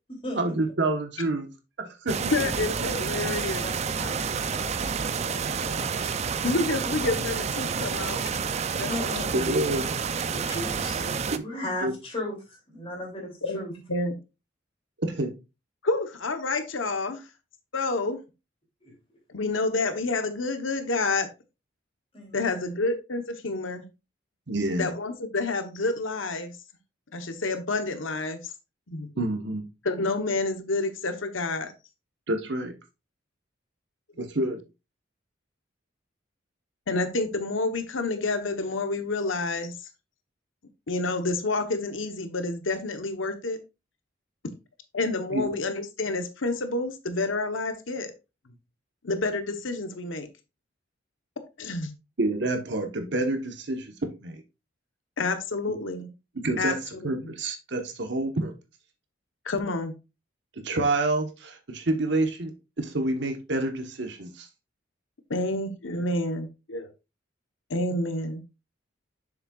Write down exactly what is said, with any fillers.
I'm just telling the truth. It's hilarious. We get we get rid of half truth. None of it is truth. Whew, all right, y'all. So we know that we have a good, good God that has a good sense of humor. Yeah. That wants us to have good lives. I should say abundant lives. Because mm-hmm. no man is good except for God. That's right. That's right. And I think the more we come together, the more we realize, you know, this walk isn't easy, but it's definitely worth it. And the more we understand its principles, the better our lives get, the better decisions we make. Yeah, that part, the better decisions we make. Absolutely. Because Absolutely. That's the purpose. That's the whole purpose. Come on. The trial, the tribulation is so we make better decisions. Amen. Yeah. Amen.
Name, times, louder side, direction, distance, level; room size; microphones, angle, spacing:
voice 1, 0.4-1.5 1.8-2.3 9.3-9.9 11.3-11.4 11.8-11.9 15.1-15.3 24.5-24.9 29.2-29.7 32.3-32.7 34.2-34.6 45.3-45.4 52.2-53.9 54.2-54.4 56.3-56.8 57.0-58.5 60.6-64.5, right 2 dB, 65° right, 1.2 m, -28 dB
sound 1, 2.1-11.4, right 6 dB, 35° right, 0.4 m, -29 dB
voice 2, 2.3-3.7 6.4-8.4 8.7-9.3 13.4-13.6 13.9-14.2 15.8-17.3 17.7-18.2 19.3-21.3 22.3-23.9 24.8-26.5 27.1-28.5 28.9-29.1 29.8-31.7 36.9-39.7 40.9-43.6 44.9-48.1 48.5-48.6 49.0-50.3 51.6-51.9 55.2-56.1 56.6-57.3 59.4-59.9 65.3-66.9 67.7-68.4, left 3 dB, 85° left, 1.0 m, -29 dB
voice 3, 3.6-6.5 8.9-9.5 10.3-13.7 18.8-18.9 22.1-22.7, left 1 dB, 30° left, 2.8 m, -37 dB
7.2 x 6.5 x 2.4 m
head